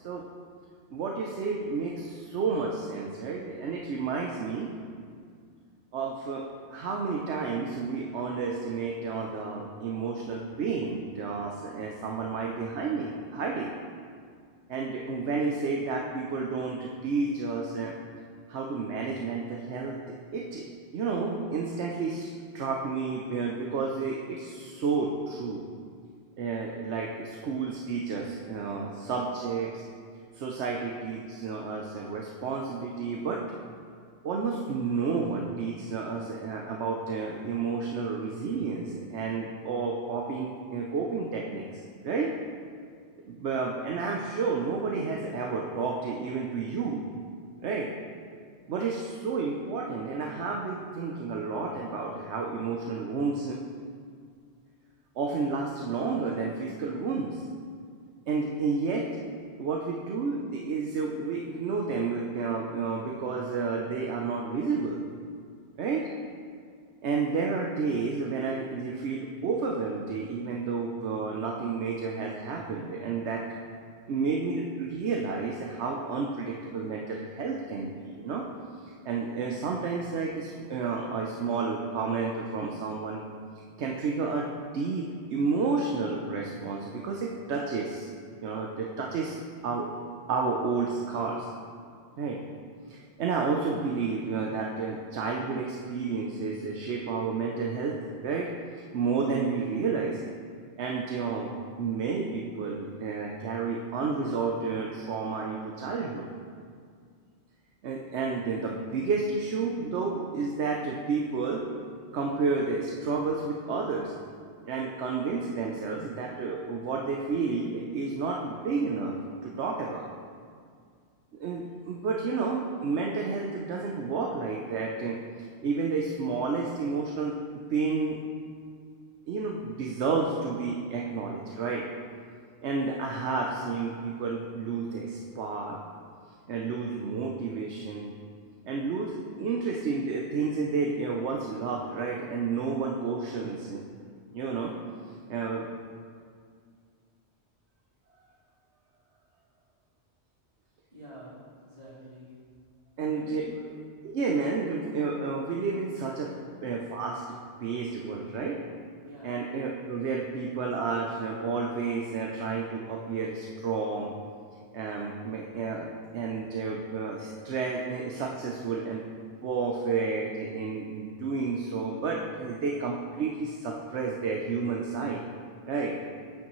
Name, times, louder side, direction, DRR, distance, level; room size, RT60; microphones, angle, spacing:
voice 1, 0.9-4.7 5.9-6.4 6.7-13.7 14.7-17.9 18.5-20.0 20.3-20.6 20.9-25.6 26.4-29.8 30.3-33.4 34.2-42.3 43.3-47.0 47.6-47.9 48.7-53.6 55.2-57.4 58.3-59.1 59.6-65.0 65.8-66.1 67.0-73.4 74.1-78.5 79.0-83.2 83.8-84.5 84.7-88.1 88.4-89.4 89.6-89.9 90.3-91.5 92.2-92.4 92.9-98.5 98.9-100.2 100.8-101.5 101.8-106.3 107.8-111.6 112.1-114.1 114.6-119.2 119.4-120.1 121.4-125.2 125.6-127.4 127.7-128.2 129.3-131.8 132.6-135.8 136.5-138.1 138.7-143.8 144.3-144.7 145.3-145.7 153.0-153.4 154.0-156.3 156.6-158.6 159.2-164.1 164.7-169.0 169.4-175.2 175.7-176.0, right 4 dB, 80° right, 0 dB, 1.0 m, -31 dB
voice 2, 150.9-152.4 153.1-153.5 156.2-156.5 159.0-159.5, right 1 dB, 60° right, -14 dB, 2.9 m, -47 dB
9.0 x 8.8 x 3.1 m, 2.1 s
omnidirectional pair, 1.2 m